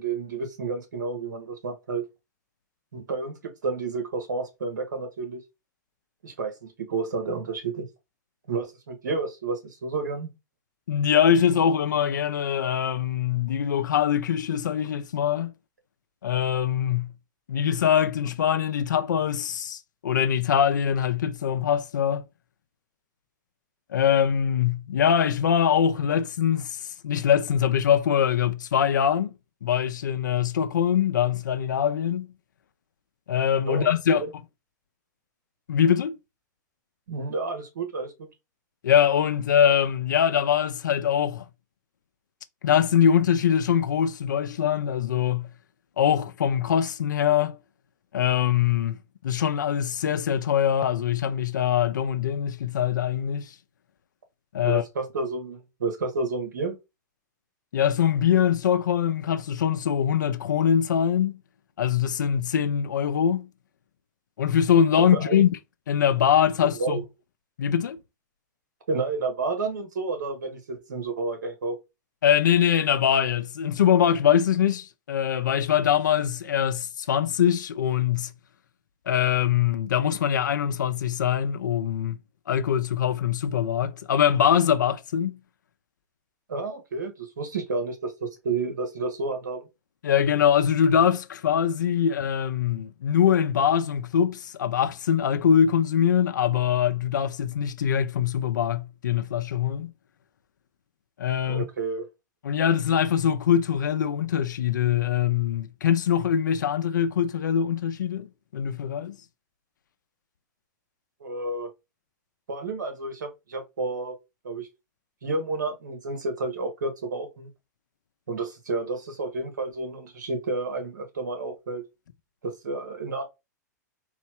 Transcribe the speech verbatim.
Die, die wissen ganz genau, wie man das macht halt. Und bei uns gibt es dann diese Croissants beim Bäcker natürlich. Ich weiß nicht, wie groß da der Unterschied ist. Und was ist mit dir? Was, was isst du so gern? Ja, ich esse auch immer gerne ähm, die lokale Küche, sage ich jetzt mal. Ähm, wie gesagt, in Spanien die Tapas oder in Italien halt Pizza und Pasta. Ähm, ja, ich war auch letztens, nicht letztens, aber ich war vor, glaube zwei Jahren, war ich in äh, Stockholm, da in Skandinavien. Ähm, und das ist ja, wie bitte? Ja, alles gut, alles gut. Ja, und ähm, ja, da war es halt auch, da sind die Unterschiede schon groß zu Deutschland, also auch vom Kosten her. Ähm, das ist schon alles sehr, sehr teuer. Also ich habe mich da dumm und dämlich gezahlt eigentlich. Äh, was kostet da so ein, was kostet da so ein Bier? Ja, so ein Bier in Stockholm kannst du schon so hundert Kronen zahlen. Also das sind zehn Euro. Und für so einen Long Drink in der Bar zahlst du, wie bitte? In der, in der Bar dann und so, oder wenn ich es jetzt im Supermarkt einkaufe? Äh, nee, nee, in der Bar jetzt. Im Supermarkt weiß ich nicht, äh, weil ich war damals erst zwanzig und ähm, da muss man ja einundzwanzig sein, um Alkohol zu kaufen im Supermarkt. Aber im Bar ist es ab achtzehn. Ah, okay, das wusste ich gar nicht, dass, das die, dass die das so handhaben. Ja, genau, also du darfst quasi ähm, nur in Bars und Clubs ab achtzehn Alkohol konsumieren, aber du darfst jetzt nicht direkt vom Supermarkt dir eine Flasche holen. Ähm, Okay. und ja, das sind einfach so kulturelle Unterschiede. Ähm, kennst du noch irgendwelche andere kulturelle Unterschiede, wenn du verreist? Äh, vor allem, also ich habe ich hab vor, glaube ich, vier Monaten sind es jetzt, habe ich aufgehört zu rauchen. Und das ist ja, das ist auf jeden Fall so ein Unterschied, der einem öfter mal auffällt. Dass ja in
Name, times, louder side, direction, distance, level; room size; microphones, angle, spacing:
voice 1, 0.0-2.0 2.9-5.4 6.2-7.9 8.5-10.3 33.6-34.3 37.1-38.1 54.6-56.7 65.1-65.4 66.6-67.0 68.9-71.8 86.5-89.7 101.4-102.1 111.2-111.7 112.5-114.1 114.4-114.7 115.2-117.5 118.3-121.8 122.4-123.2, right 3 dB, 90° right, 1.4 m, -30 dB
voice 2, 10.9-15.5 16.2-17.1 17.5-22.2 23.9-26.8 27.0-29.3 29.6-32.3 33.3-34.3 35.7-36.2 38.8-41.4 42.6-45.5 46.0-47.6 48.1-49.0 49.2-53.5 54.5-54.8 57.7-61.4 61.8-63.5 64.4-65.5 65.9-67.0 67.6-68.0 72.2-78.3 79.1-82.2 82.5-85.4 90.0-99.9 101.2-101.6 102.4-109.2, left 9 dB, 85° left, 0.5 m, -23 dB
4.1 x 2.1 x 4.4 m
hypercardioid pair, 125°, 10 cm